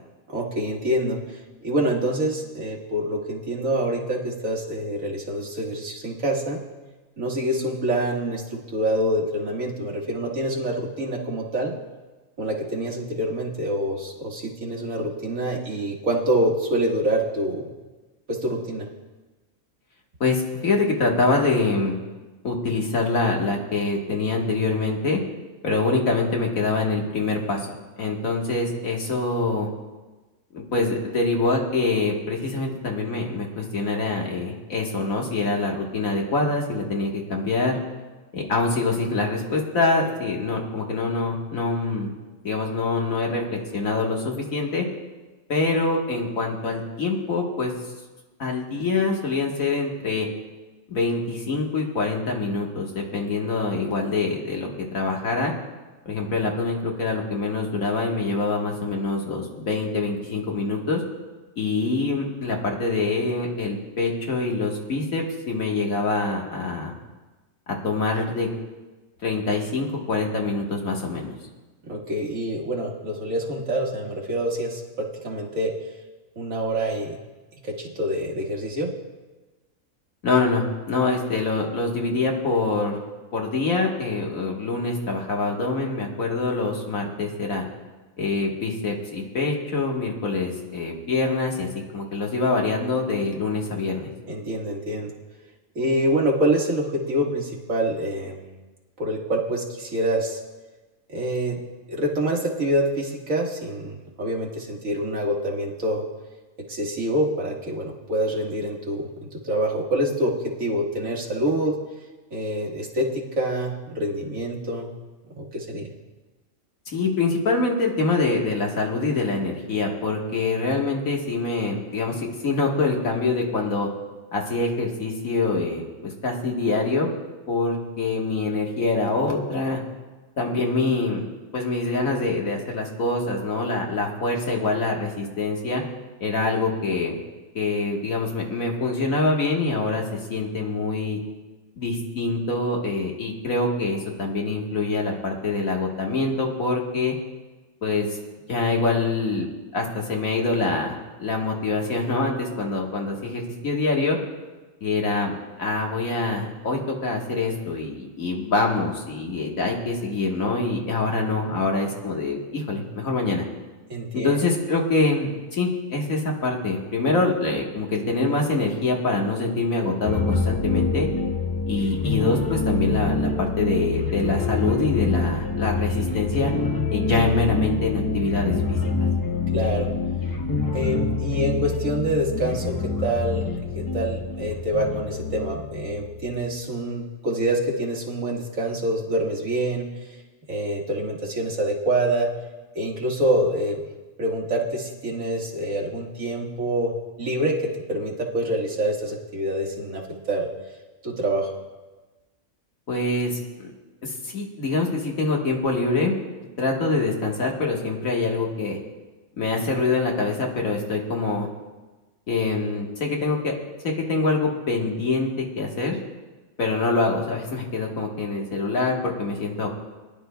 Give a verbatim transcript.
Okey, entiendo. Y bueno, entonces, eh, por lo que entiendo ahorita que estás, eh, realizando esos ejercicios en casa, no sigues un plan estructurado de entrenamiento, me refiero, no tienes una rutina como tal, como la que tenías anteriormente, o s o sí tienes una rutina, ¿y cuánto suele durar tu, pues, tu rutina? Pues, fíjate que trataba de utilizar la la que tenía anteriormente, pero únicamente me quedaba en el primer paso. Entonces, eso, pues, derivó a que precisamente también me me cuestionara, eh, eso, ¿no? Si era la rutina adecuada, si la tenía que cambiar, eh, aún sigo sin la respuesta, sí, no, como que no no no, mm, digamos, no no he reflexionado lo suficiente, pero en cuanto al tiempo, pues, al día solían ser entre veinticinco y cuarenta minutos, dependiendo igual de de lo que trabajara. Por ejemplo, el abdomen creo que era lo que menos duraba y me llevaba más o menos los veinte, veinticinco minutos. Y la parte de el pecho y los bíceps sí me llegaba a a tomar de treinta y cinco, cuarenta minutos más o menos. Okey, y bueno, ¿lo solías juntar? O sea, me refiero, ¿hacías prácticamente una hora y y cachito de de ejercicio? No, no, no, no, este, lo los dividía por por día, eh, uh, lunes trabajaba abdomen, me acuerdo, los martes era, eh, bíceps y pecho, miércoles, eh, piernas, y así, como que los iba variando de lunes a viernes. Entiendo, entiendo. Y bueno, ¿cuál es el objetivo principal, eh, por el cual, pues, quisieras, eh, retomar esta actividad física sin, obviamente, sentir un agotamiento excesivo para que, bueno, puedas rendir en tu en tu trabajo? ¿Cuál es tu objetivo? ¿Tener salud, eh, estética, rendimiento, o qué sería? Sí, principalmente el tema de de la salud y de la energía, porque realmente sí me digamos, sí sí noto el cambio de cuando hacía ejercicio, eh, pues, casi diario, porque mi energía era otra, también mi pues, mis ganas de de hacer las cosas, ¿no? La la fuerza, igual la resistencia, era algo que que, digamos, me me funcionaba bien y ahora se siente muy distinto, eh, y creo que eso también influye a la parte del agotamiento, porque, pues, ya igual hasta se me ha ido la la motivación, ¿no? Antes cuando cuando hacía ejercicio diario, y era: "Ah, voy a hoy toca hacer esto y y vamos, y hay que seguir", ¿no? Y ahora no, ahora es como de: "Híjole, mejor mañana". Entiendo. Entonces, creo que sí, es esa parte. Primero, eh, como que el tener más energía para no sentirme agotado constantemente, y y dos, pues, también la la parte de de la salud y de la la resistencia, eh, ya meramente en actividades físicas. Claro. Em, y en cuestión de descanso, ¿qué tal qué tal, eh, te va con ese tema? Eh, ¿tienes un consideras que tienes un buen descanso, duermes bien, eh, tu alimentación es adecuada? E incluso, eh, preguntarte si tienes, eh, algún tiempo libre que te permita, pues, realizar estas actividades sin afectar tu trabajo. Pues, mm, sí, digamos que sí tengo tiempo libre, trato de descansar, pero siempre hay algo que me hace ruido en la cabeza, pero estoy como, em, sé que tengo que sé que tengo algo pendiente que hacer, pero no lo hago, ¿sabes? Me quedo como que en el celular porque me siento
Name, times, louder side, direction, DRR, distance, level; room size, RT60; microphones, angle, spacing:
voice 1, 0.3-6.6 7.2-11.7 12.4-17.7 18.3-18.9 71.8-75.7 76.4-77.2 77.6-78.9 94.3-95.1 95.8-98.5 99.0-100.4 101.1-101.6 101.9-106.0 106.7-111.8 112.3-114.9 115.3-115.9 163.9-164.3 179.5-179.9 180.7-189.9 190.5-192.3 192.8-193.8 194.2-196.9 197.2-200.0 200.3-200.5 201.0-201.5, right 1 dB, 70° right, -2 dB, 2.0 m, -26 dB
voice 2, 20.2-22.0 22.4-25.2 25.6-27.7 28.0-29.7 30.5-37.8 38.3-42.1 42.4-44.8 45.5-47.7 48.4-50.3 50.9-55.5 56.1-61.0 61.6-66.9 67.8-68.5 69.2-71.4 80.2-83.0 83.3-87.7 88.2-94.1 116.9-123.9 124.3-127.1 127.5-129.8 130.4-131.2 131.5-135.8 136.2-137.2 137.6-141.2 141.8-147.2 147.8-148.1 148.5-154.2 154.8-163.4 164.1-171.1 171.7-176.5 176.9-178.8 202.9-203.7 204.0-206.1 206.4-208.8 209.4-211.5 212.3-213.5 213.8-216.0 216.6-219.7, left 3 dB, 75° left, 0 dB, 2.0 m, -25 dB
sound 1, 170.0-186.4, left 4 dB, 20° left, 0.6 m, -26 dB
22.0 x 11.0 x 2.3 m, 1.2 s
omnidirectional pair, 1.4 m